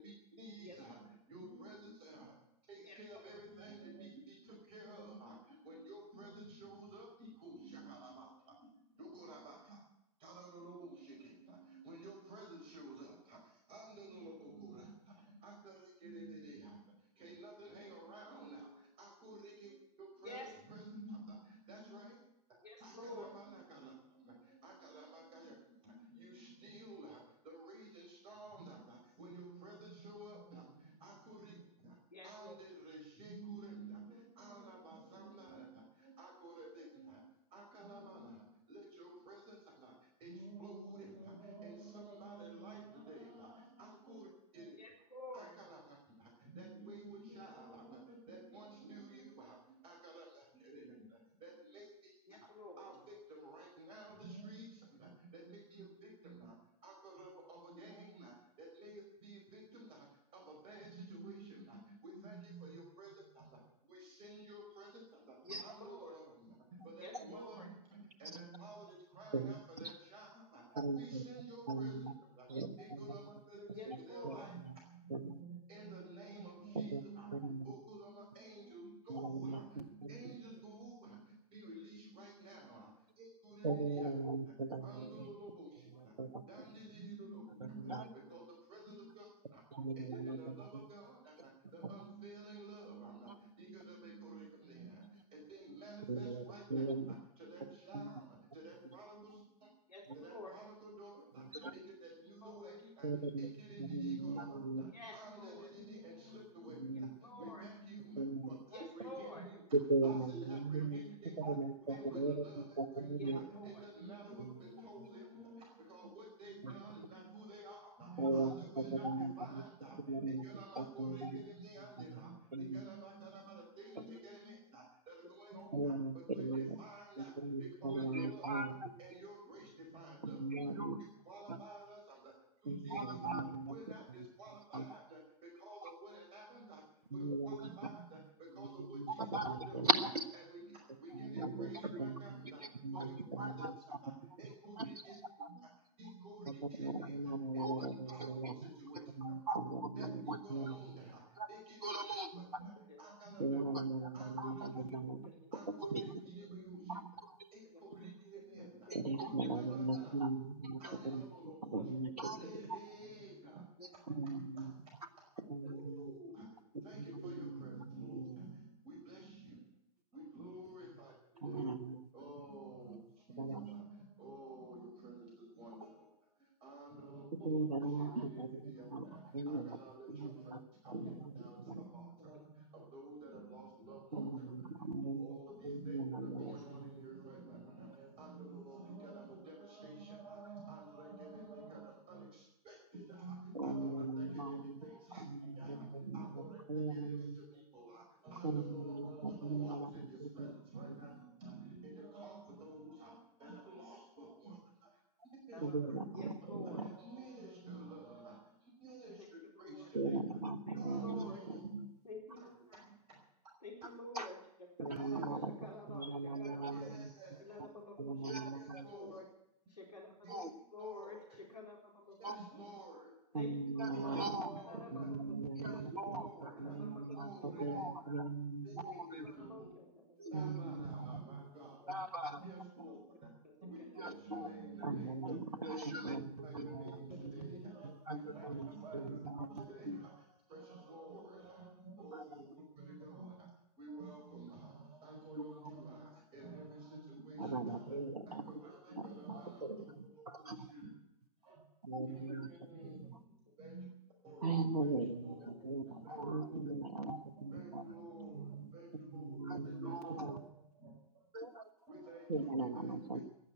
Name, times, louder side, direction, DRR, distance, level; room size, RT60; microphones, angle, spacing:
voice 1, 0.0-2.3 2.7-9.8 10.2-22.2 22.8-32.0 32.2-37.2 37.5-44.8 45.3-52.5 52.8-56.6 56.8-60.1 60.3-63.6 63.9-70.6 71.0-72.5 72.8-77.4 77.6-84.1 84.4-84.5 84.8-86.1 86.5-89.6 90.0-99.7 100.1-109.6 110.0-127.3 127.6-132.3 132.6-139.9 140.3-142.6 142.9-143.7 144.0-145.2 145.5-145.7 146.0-149.4 150.0-150.1 150.4-151.2 151.5-153.6 154.1-154.9 155.5-157.1 157.5-158.9 159.2-160.2 160.8-164.7 165.7-166.5 166.8-169.6 170.1-171.1 171.4-171.7 172.1-184.5 185.0-195.9 196.1-205.0 205.5-210.2 210.8-211.6 212.4-213.2 214.9-215.8 216.7-217.6 218.5-219.2 220.2-220.5 220.8-221.4 222.2-223.1 224.0-225.1 225.6-225.9 226.2-226.8 227.1-227.9 228.6-229.7 230.3-231.8 232.4-233.3 233.6-235.4 235.7-235.8 236.4-239.2 239.5-243.5 243.8-250.9 251.4-251.6 252.0-253.9 254.2-256.6 257.4-261.3 261.9-263.2, right 2 dB, 25° right, -1 dB, 5.3 m, -53 dB
voice 2, 22.6-23.3 32.1-32.6 44.8-45.5 52.3-52.9 65.4-66.1 67.0-67.7 73.8-74.4 99.9-100.5 102.4-102.7 104.8-105.7 107.2-107.7 108.7-109.4 111.5-111.6 111.9-112.1 113.1-113.8 152.9-153.0 155.2-155.6 157.7-157.8 159.2-159.3 160.9-161.0 161.8-161.9 163.8-163.9 186.5-186.8 205.5-206.8 209.2-209.3 209.6-209.9 210.7-211.4 212.0-212.8 213.6-214.4 214.8-216.8 217.4-218.2 218.8-219.3 219.7-220.3 220.7-222.2 223.3-224.2 224.7-225.4 226.6-227.2 228.9-230.0 231.8-231.9 233.4-233.9 237.1-237.2 237.5-237.8 252.1-252.2, left 2 dB, 80° left, -1 dB, 4.2 m, -51 dB
voice 3, 70.7-71.2 71.7-72.1 72.5-73.2 73.9-74.0 74.2-74.8 75.1-75.4 76.7-77.0 77.3-77.7 79.1-80.3 83.6-85.3 86.2-86.4 87.6-88.1 89.7-90.9 96.1-96.4 96.7-97.1 97.9-98.2 101.4-101.7 103.0-104.8 106.7-107.1 108.2-108.5 108.8-108.9 109.7-111.1 111.4-113.4 114.4-114.5 116.6-116.7 118.2-119.6 120.1-120.5 120.7-121.4 122.5-122.8 125.7-126.8 127.2-128.9 130.2-131.0 131.5-131.6 132.7-133.7 134.7-134.9 137.1-137.7 138.6-140.2 141.1-142.6 142.8-143.7 144.8-145.5 146.5-148.7 149.2-151.0 151.4-151.5 151.8-152.3 153.4-155.3 155.8-156.1 156.9-157.0 158.9-161.2 161.7-162.8 164.1-164.7 165.5-166.1 166.9-168.4 171.4-172.0 173.4-173.7 177.4-179.0 179.3-179.8 180.1-180.6 180.8-181.8 184.1-185.4 185.6-186.6 193.5-194.8 195.1-196.4 196.7-197.4 198.4-201.1 205.6-206.9 209.9-211.9 214.1-214.3 214.8-215.5 215.9-217.1 218.0-218.9 220.3-220.5 222.2-222.4 223.3-224.6 224.9-229.3 230.2-231.6 231.9-232.4 234.0-234.5 234.8-238.2 238.4-240.0 242.1-242.2 245.3-245.4 247.4-248.5 249.0-250.7 251.8-252.5 252.8-253.1 254.4-257.9 258.3-258.7 259.1-260.4 261.3-261.7 262.3-263.2, right 3 dB, 75° right, 8 dB, 1.3 m, -39 dB
15.0 x 10.0 x 9.1 m, 0.83 s
figure-of-eight pair, 105°, 21 cm